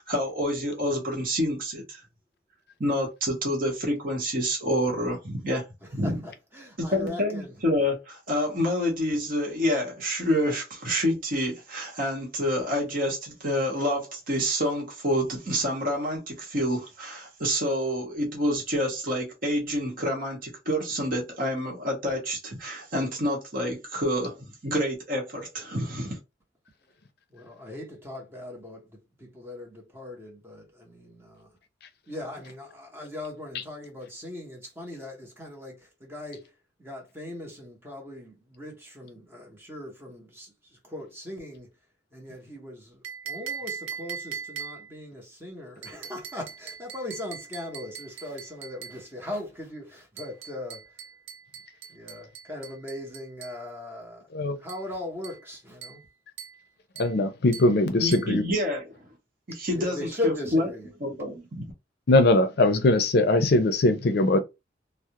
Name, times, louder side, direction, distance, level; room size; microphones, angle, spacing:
voice 1, 0.0-2.0 2.8-5.6 5.9-6.2 6.8-26.2 58.0-58.9 59.6-60.7 61.0-61.7, equal, 50° right, 0.9 m, -28 dB
voice 2, 5.8-7.6 27.3-31.6 32.1-36.5 36.8-41.7 42.1-50.8 51.9-54.3 54.6-56.0 59.7-60.9, left 1 dB, 10° right, 0.8 m, -39 dB
sound 1, 43.0-45.0 45.8-49.1 50.2-53.6 54.7-54.9 55.2-55.5 55.8-56.1 56.4-56.6 57.0-57.2 57.5-57.8 58.1-58.4, right 7 dB, 85° right, 0.5 m, -41 dB
voice 3, 57.0-58.4 62.1-64.4, left 2 dB, 55° left, 0.5 m, -21 dB
2.3 x 2.0 x 2.8 m
head